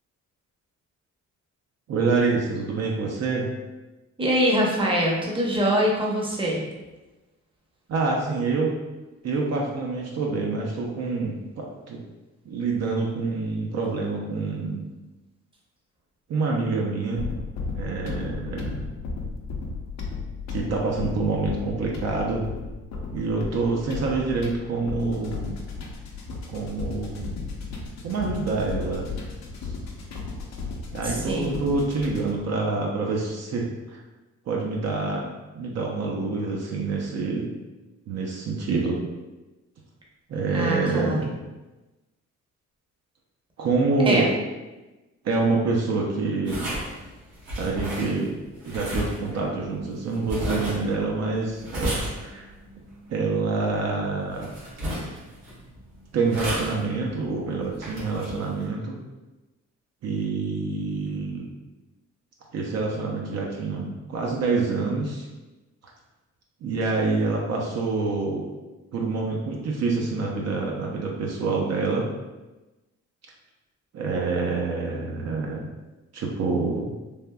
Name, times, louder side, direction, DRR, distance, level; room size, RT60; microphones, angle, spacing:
voice 1, 1.9-3.5 7.9-8.8 9.2-12.0 12.5-14.9 16.3-17.3 17.7-18.8 20.5-22.4 23.1-25.6 26.5-27.4 28.0-29.1 29.6-29.7 30.9-34.0 34.5-35.3 35.5-37.5 38.1-39.0 40.3-41.3 43.6-44.3 45.2-46.8 47.6-48.3 48.6-52.5 53.1-54.5 56.1-59.0 60.0-61.5 62.5-65.3 66.6-68.5 68.9-72.1 73.9-75.7 76.1-76.9, right 3 dB, 60° right, -1 dB, 0.5 m, -26 dB
voice 2, 4.2-6.7 31.0-31.6 40.5-41.2 44.1-44.3, equal, 15° right, -2 dB, 0.7 m, -24 dB
sound 1, 17.2-32.4, left 4 dB, 65° left, 0.6 m, -34 dB
sound 2, 46.4-58.6, equal, 85° right, 1.3 m, -34 dB
3.4 x 2.5 x 2.2 m, 1.1 s
cardioid pair, 90°, 30 cm